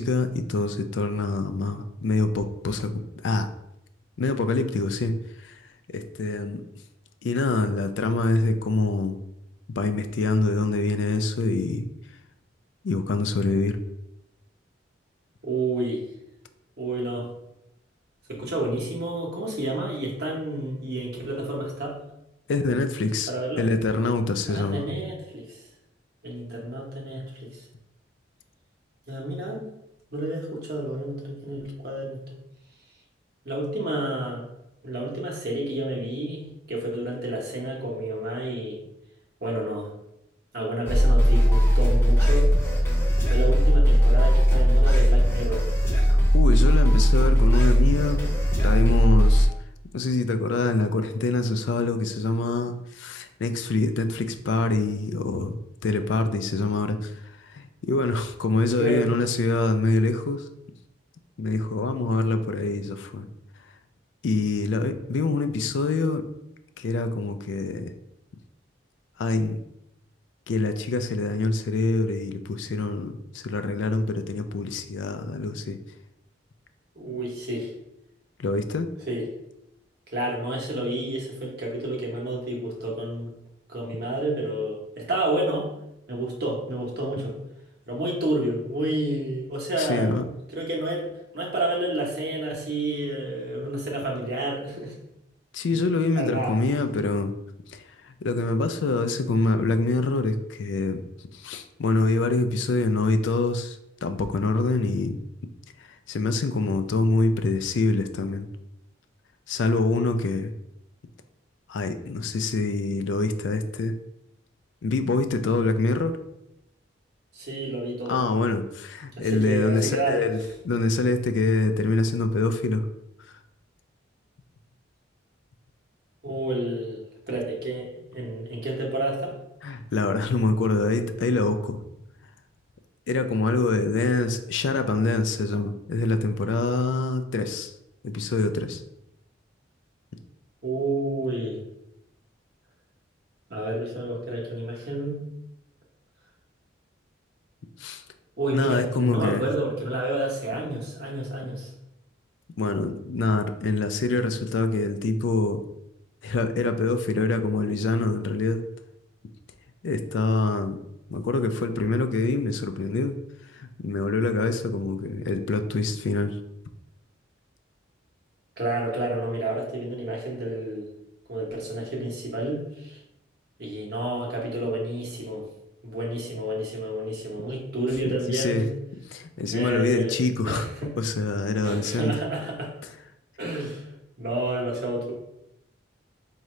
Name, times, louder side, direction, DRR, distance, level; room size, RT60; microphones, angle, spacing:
voice 1, 0.0-3.5 4.2-5.1 5.4-5.6 5.9-6.6 7.2-9.2 9.7-11.8 12.8-13.8 22.5-23.3 23.6-24.8 46.1-48.2 48.6-49.5 49.9-57.1 57.5-60.4 61.4-63.3 64.2-66.2 66.8-67.9 69.2-69.6 70.5-75.8 78.4-78.9 89.8-90.2 95.5-97.4 97.7-101.0 101.3-103.8 104.0-105.2 106.1-108.5 109.5-110.5 111.7-113.9 114.8-116.2 118.1-120.4 120.6-122.8 129.6-131.8 133.1-137.7 138.0-138.8 147.8-148.0 148.5-149.4 152.6-155.6 156.2-158.6 159.8-160.8 161.1-163.2 163.5-166.3 178.1-178.7 179.1-180.7 181.0-182.1, left 3 dB, 75° left, 9 dB, 0.4 m, -25 dB
voice 2, 15.4-16.0 16.8-17.3 18.3-22.0 23.3-23.6 24.5-25.6 26.2-27.6 29.1-29.7 30.1-32.2 33.4-34.4 34.8-38.8 39.4-39.9 40.5-42.8 43.3-45.6 58.8-59.1 77.0-77.7 79.1-79.2 80.1-83.3 83.7-85.7 86.1-87.3 87.9-90.1 90.5-94.9 95.7-95.8 96.2-96.6 117.3-118.2 119.2-120.2 126.2-129.4 140.6-141.6 143.5-145.2 148.4-151.7 168.6-170.9 171.3-173.0 173.6-175.5 175.8-178.7 179.5-180.1 180.4-180.9 181.6-182.7 183.4-183.9 184.2-185.1, right 1 dB, 60° right, -1 dB, 1.1 m, -30 dB
sound 1, 40.9-49.5, equal, 15° left, 0.8 m, -18 dB
4.8 x 2.7 x 3.1 m, 0.83 s
head